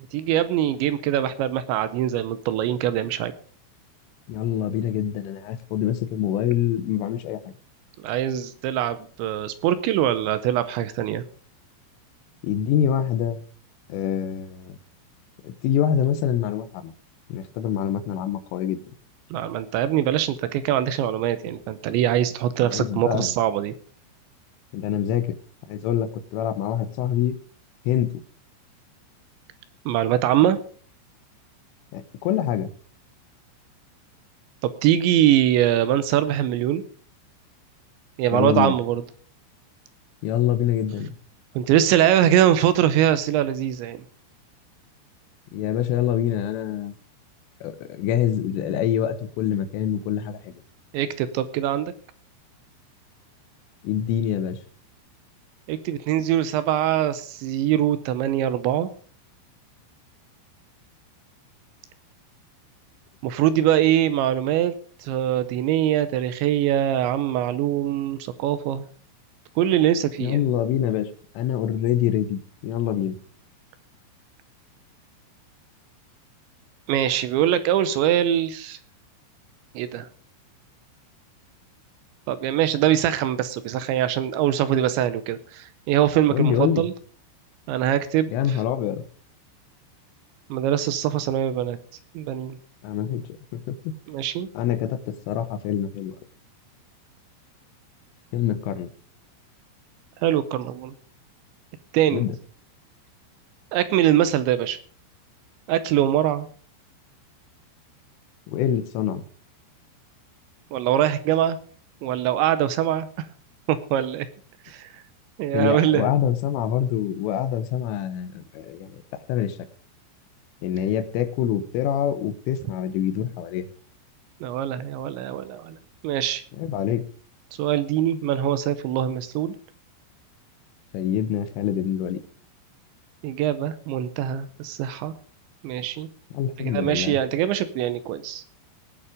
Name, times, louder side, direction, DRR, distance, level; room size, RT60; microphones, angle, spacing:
voice 1, 0.1-3.3 8.0-11.2 19.3-23.7 29.9-30.6 34.6-36.8 38.2-39.0 41.6-44.0 50.9-51.9 55.7-58.9 63.2-64.7 65.0-68.8 69.6-70.4 76.9-78.8 79.7-80.1 82.3-86.9 87.7-88.6 90.5-91.8 92.1-92.6 94.1-94.5 100.2-101.0 101.9-102.2 103.7-104.8 105.7-106.5 110.7-111.6 112.0-113.3 113.7-114.3 114.7-115.0 115.4-116.1 124.4-125.8 126.0-126.4 127.6-129.5 133.2-135.1 135.6-136.1 136.6-138.4, right 11 dB, 80° right, 13 dB, 2.8 m, -23 dB
voice 2, 4.3-7.5 12.4-13.4 13.9-14.8 15.4-16.9 17.3-18.8 22.6-23.3 24.7-25.3 25.7-27.4 27.9-28.1 31.9-32.7 38.3-38.7 40.2-41.2 45.5-46.9 47.6-50.5 53.8-54.6 70.2-73.2 86.3-86.9 88.3-89.0 92.8-93.2 93.5-93.9 94.6-96.2 98.3-98.9 102.1-102.4 108.5-109.2 115.5-119.0 119.3-119.6 120.6-123.7 126.6-127.0 130.9-132.2 136.3-137.2, left 10 dB, 80° left, 12 dB, 3.4 m, -25 dB
18.5 x 7.2 x 5.1 m, 0.43 s
omnidirectional pair, 5.8 m